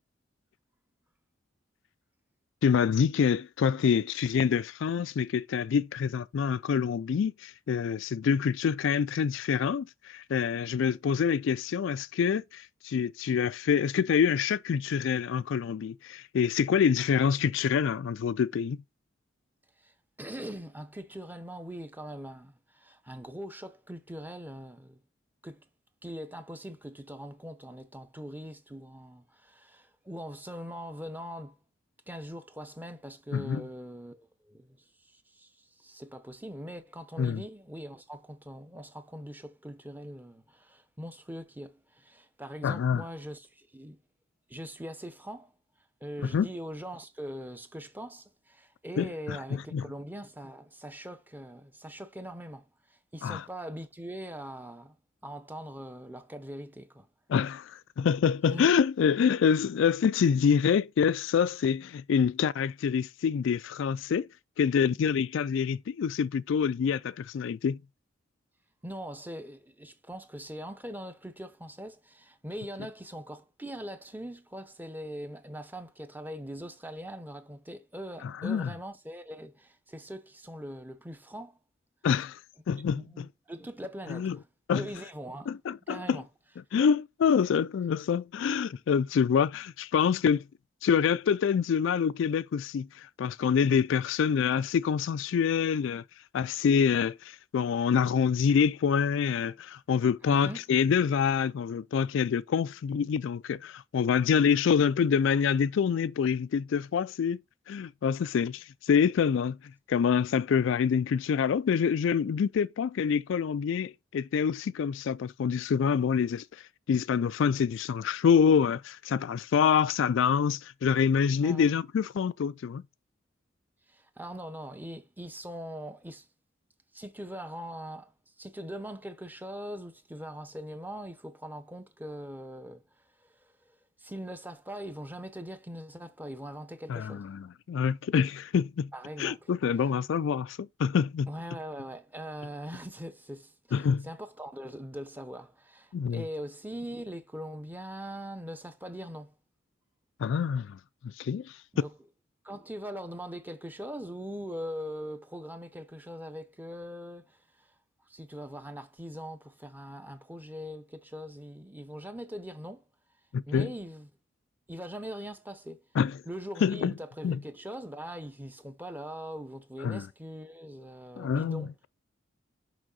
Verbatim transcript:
Tu m'as dit que toi, t'es- tu viens de France, mais que tu habites présentement en Colombie. Euh, c'est deux cultures quand même très différentes. Euh, je me posais la question, est-ce que tu, tu as fait, est-ce que tu as eu un choc culturel en Colombie? Et c'est quoi les différences culturelles en- entre vos deux pays? Ah, culturellement, oui, quand même un, un gros choc culturel euh, que, t- qu'il est impossible que tu te rendes compte en étant touriste ou en, ou en seulement venant quinze jours, trois semaines parce que Mhm. euh, c'est pas possible. Mais quand on y Mhm. vit, oui, on se rend compte, on, on se rend compte du choc culturel euh, monstrueux qu'il y a. Par Ah, exemple, ah. moi, je suis, je suis assez franc. Euh, je Mhm. dis aux gens ce que, ce que je pense. Oui. Et avec les Colombiens, ça, ça choque, euh, ça choque énormément. Ils sont Ah. pas habitués à, à entendre euh, leur cas de vérité, quoi. Est-ce est-ce que tu dirais que ça, c'est une caractéristique des Français que de dire les quatre vérités ou c'est plutôt lié à ta personnalité? Non, c'est, je pense que c'est ancré dans notre culture française, mais il y en a OK. qui sont encore pires là-dessus. Je crois que c'est les, ma ma femme qui a travaillé avec des Australiens, elle me racontait, eux, eux Ah. vraiment, c'est les- c'est ceux qui sont le, le plus francs de toute la planète. Eux, ils y vont, hein, carrément. Ah, c'est intéressant. Euh, tu vois, je pense que tu aurais peut-être du mal au Québec aussi, parce qu'on est des personnes assez consensuelles, euh, assez, euh, bon, on arrondit les coins, euh, on veut pas Mhm. créer de vagues, on veut pas qu'il y ait de conflits, donc euh, on va dire les choses un peu de manière détournée pour éviter de te froisser. Ah, ça, c'est, c'est étonnant comment ça peut varier d'une culture à l'autre, mais je ne doutais pas que les Colombiens étaient aussi comme ça, parce qu'on dit souvent, bon, les, es- les hispanophones, c'est du sang chaud, euh, ça parle fort, ça danse. J'aurais imaginé Ah des ouais. gens plus frontaux, tu vois. Alors non, non, ils, ils sont, ils- si tu veux un ren- si tu demandes quelque chose ou si tu veux un renseignement, il faut prendre en compte que s'ils ne savent pas, ils vont jamais te dire qu'ils ne savent pas, ils vont inventer quelque chose. Ah, OK. Par exemple. Ça, c'est bon à savoir, ça. Ouais, ouais, ouais, ouais. Euh, c'est c'est- c'est important de, de le savoir. Hmm. Et aussi, les Colombiens ne savent pas dire non. Ah, OK. Donc, quand tu vas leur demander quelque chose ou euh, programmer quelque chose avec eux, si tu vas voir un artisan pour faire un, un projet ou quelque chose, ils, ils vont jamais te dire non, OK. mais il, il va jamais rien se passer. Le jour J où tu as prévu quelque chose, bah, ils, ils seront pas là, ou vont trouver une Ah, excuse, euh, bidon. ah.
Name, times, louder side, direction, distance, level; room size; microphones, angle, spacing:
voice 1, 2.6-18.8 33.3-33.7 37.2-37.4 42.6-43.0 46.3-46.5 49.0-49.8 53.2-53.4 57.3-64.3 64.6-67.8 78.2-78.7 82.0-82.4 82.7-83.3 84.1-84.4 84.7-84.9 85.5-86.2 86.7-90.4 90.8-96.0 96.3-107.4 107.7-109.6 109.9-122.8 136.9-138.9 139.2-141.3 143.7-144.1 145.9-146.2 150.2-151.6 163.3-163.7 166.0-166.2 166.6-166.9 167.2-167.4 169.8-170.1 171.2-171.7, left 7 dB, 65° left, 0.3 m, -26 dB
voice 2, 19.8-25.0 25.4-25.6 26.0-31.6 32.1-44.0 44.5-45.5 46.0-55.0 55.2-57.1 58.5-58.7 68.8-81.6 82.9-84.5 84.7-85.5 85.9-86.2 100.2-100.6 121.4-121.7 123.9-126.3 126.9-128.1 128.4-132.8 133.2-133.3 134.0-137.3 138.9-139.5 141.3-149.3 151.7-151.9 152.4-157.4 158.1-162.8 163.5-164.1 164.7-165.8 166.3-171.7, equal, 10° right, 0.8 m, -42 dB
6.2 x 5.5 x 3.9 m
head